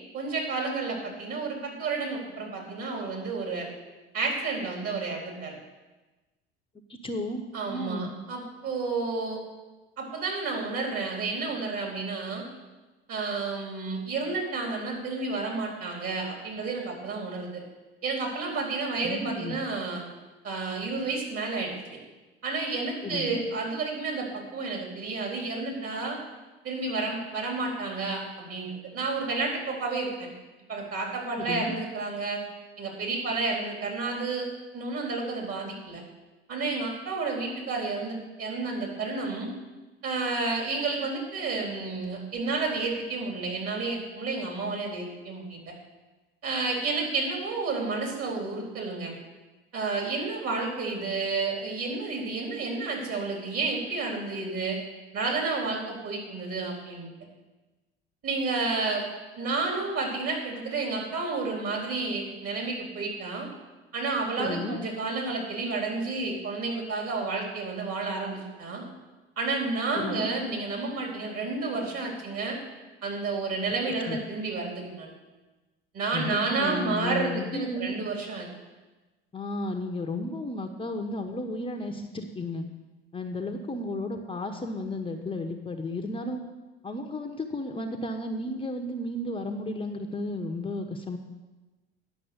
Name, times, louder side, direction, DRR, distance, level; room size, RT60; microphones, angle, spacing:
voice 1, 0.1-3.7 4.1-5.6 7.5-9.4 10.0-12.4 13.1-17.6 18.0-20.0 20.4-22.0 22.4-26.2 26.6-30.3 30.7-32.4 32.8-34.5 34.7-36.0 36.5-39.5 40.0-45.7 46.4-49.1 49.7-54.8 55.1-57.1 58.2-59.1 59.4-63.5 63.9-68.8 69.4-72.6 73.0-75.1 75.9-78.5, right 3 dB, 50° right, 0 dB, 4.1 m, -31 dB
voice 2, 7.0-8.1 19.0-19.6 23.0-23.4 31.4-31.8 64.4-64.8 69.9-70.3 74.1-74.2 76.1-77.9 79.3-82.6 83.1-86.4 86.8-91.2, left 2 dB, 15° left, 4 dB, 1.0 m, -33 dB
10.5 x 6.0 x 8.1 m, 1.2 s
hypercardioid pair, 75°, 31 cm